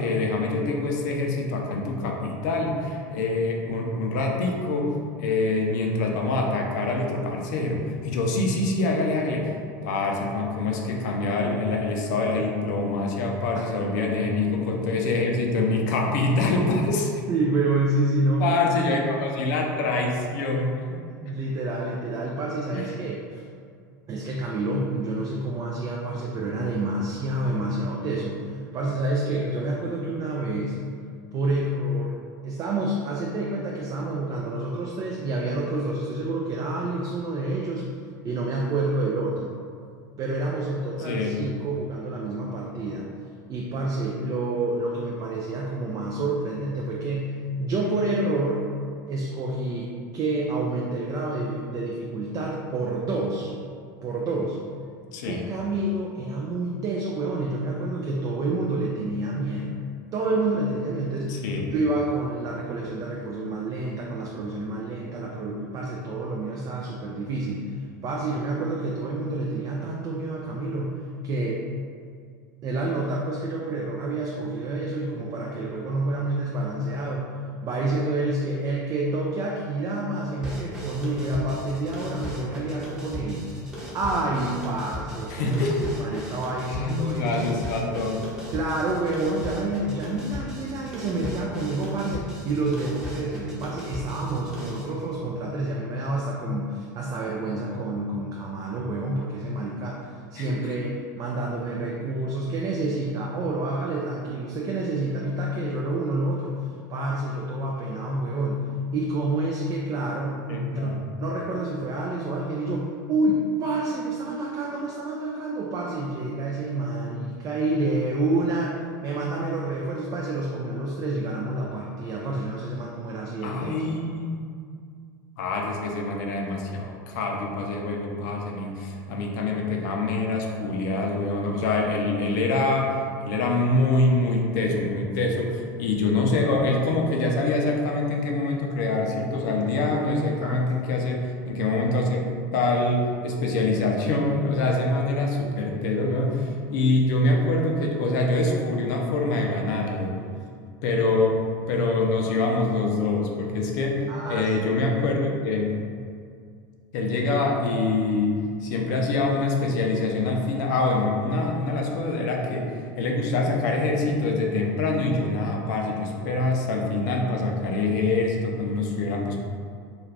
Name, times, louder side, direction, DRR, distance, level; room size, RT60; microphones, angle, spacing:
voice 1, 0.0-9.5 9.8-17.1 18.4-21.0 22.7-22.9 41.0-41.4 55.1-55.5 61.3-61.7 85.3-86.3 86.7-88.3 100.4-100.6 110.5-111.0 123.4-124.4 125.4-142.2 142.5-150.2 150.8-151.4 151.7-155.8 156.9-169.4, left 2 dB, 70° left, 1 dB, 0.5 m, -25 dB
voice 2, 17.3-18.6 21.2-23.4 24.1-30.8 31.3-32.2 32.4-37.9 38.2-39.5 40.2-43.1 43.5-48.7 49.1-53.5 54.0-54.6 55.3-59.7 60.1-70.9 71.2-71.6 72.6-77.3 77.6-85.7 86.0-87.5 88.5-106.6 106.9-108.7 108.9-123.8 140.4-140.6 154.1-154.5, right 2 dB, 35° right, -2 dB, 0.3 m, -28 dB
sound 1, 80.4-94.9, left 1 dB, 5° right, 0.9 m, -37 dB
2.4 x 2.3 x 3.2 m, 2.2 s
hypercardioid pair, 100°, 10 cm